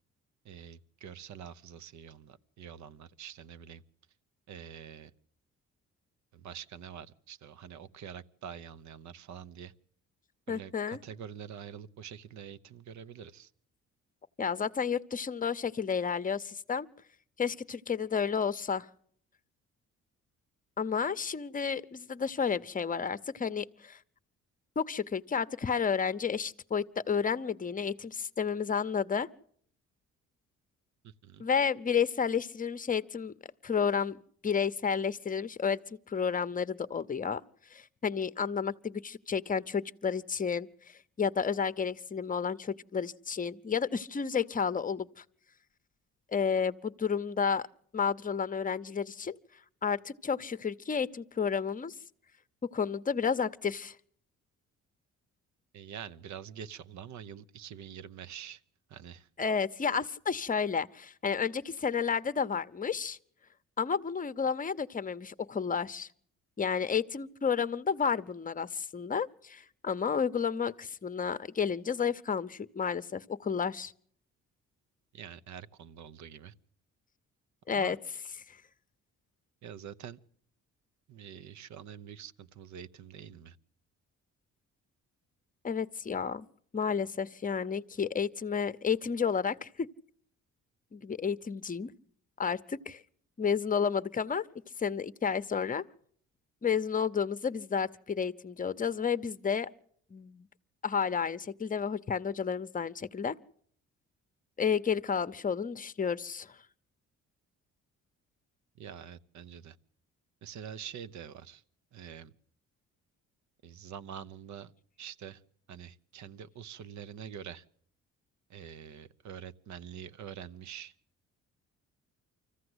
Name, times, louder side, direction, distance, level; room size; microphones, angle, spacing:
voice 1, 0.4-3.8 4.5-5.1 6.3-9.7 10.5-13.5 31.0-31.4 55.7-58.6 58.9-59.3 75.1-76.5 77.7-78.0 79.6-80.2 81.1-83.6 108.8-109.8 110.4-111.6 111.9-112.3 113.6-114.7 115.0-115.4 115.7-117.6 118.5-120.9, right 8 dB, 70° right, 1.0 m, -46 dB
voice 2, 10.5-11.0 14.4-16.9 17.4-18.9 20.8-24.0 24.8-29.3 31.4-33.3 33.6-34.2 34.4-37.4 37.7-40.7 41.2-45.2 46.3-47.6 47.9-49.4 49.8-51.9 52.6-54.0 59.4-63.2 63.8-66.1 66.6-73.9 77.7-78.0 78.5-78.6 85.6-86.5 86.7-89.9 90.9-91.9 92.4-93.0 93.4-94.5 94.8-95.8 96.6-99.7 100.1-100.5 100.8-103.3 104.6-106.6, left 6 dB, 25° left, 0.8 m, -31 dB
25.0 x 15.0 x 8.0 m
cardioid pair, 90°, 30 cm